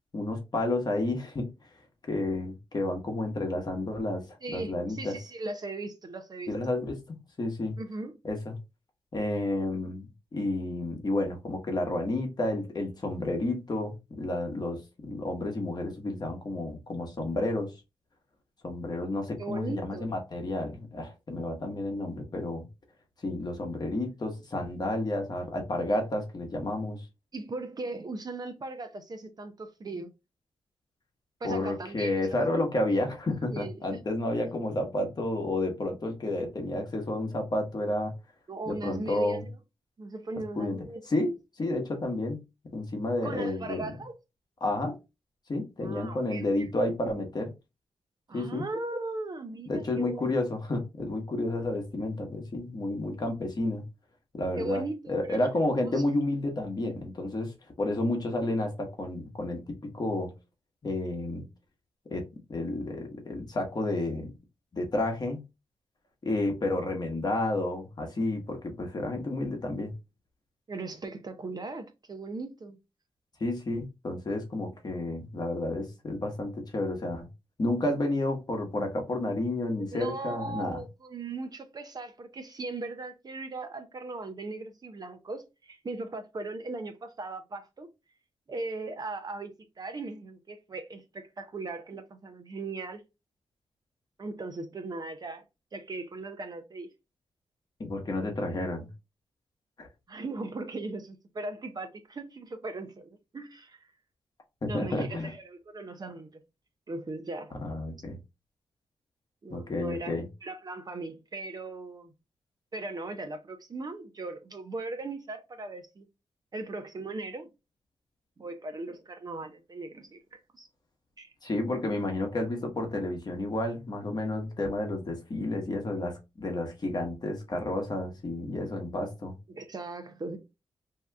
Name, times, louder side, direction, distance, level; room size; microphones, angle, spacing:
voice 1, 0.1-1.5 2.1-5.2 6.5-7.8 8.2-8.6 9.1-17.7 18.6-22.7 23.2-27.0 31.4-38.1 38.7-39.5 40.6-40.8 41.1-42.4 42.7-43.9 44.6-45.0 45.5-47.5 48.3-48.7 49.7-53.8 54.3-54.8 55.1-60.3 60.8-61.4 62.1-64.3 64.7-65.4 66.2-69.9 73.4-77.3 77.6-80.8 97.8-98.9 99.8-99.9 104.6-105.3 107.6-108.2 109.5-110.2 121.4-129.4, left 2 dB, 40° left, 1.1 m, -31 dB
voice 2, 4.4-6.7 7.8-8.1 19.4-20.1 27.3-30.1 31.4-32.5 33.5-34.0 38.5-39.6 40.0-41.0 43.2-44.1 45.8-46.4 48.3-50.3 54.6-55.4 70.7-72.8 79.8-87.9 88.5-93.0 94.2-95.4 95.7-96.9 100.1-103.9 104.7-106.4 106.9-107.5 109.4-112.1 112.7-116.1 116.5-117.5 118.4-120.7 121.2-121.3 129.5-130.4, right 3 dB, 40° right, 0.6 m, -38 dB
2.8 x 2.3 x 3.3 m
cardioid pair, 80°, 10 cm